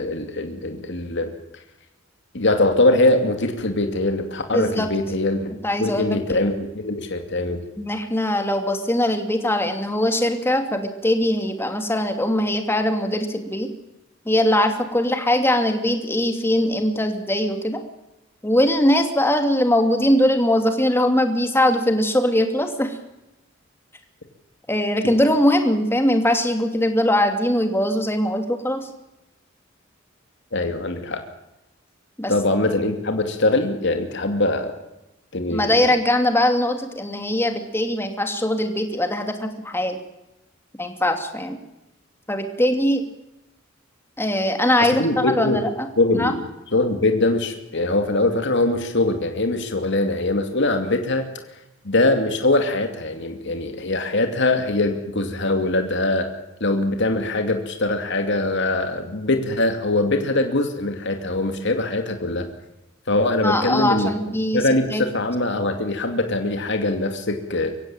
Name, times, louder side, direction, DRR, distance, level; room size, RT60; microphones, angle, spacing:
voice 1, 0.0-1.3 2.3-7.6 30.5-31.2 32.3-34.7 35.3-35.9 44.9-45.6 46.0-51.3 51.8-56.3 56.6-62.5 63.1-64.1 64.5-67.7, left 2 dB, 65° left, 5 dB, 2.6 m, -22 dB
voice 2, 4.5-4.9 5.6-6.2 7.8-13.7 14.2-17.8 18.4-23.0 24.7-28.9 32.2-32.3 35.5-40.0 40.8-41.6 42.3-43.0 44.2-45.9 46.1-46.3 63.4-64.6 64.9-65.0, left 1 dB, 10° left, 6 dB, 2.7 m, -21 dB
24.0 x 16.0 x 9.0 m, 0.93 s
head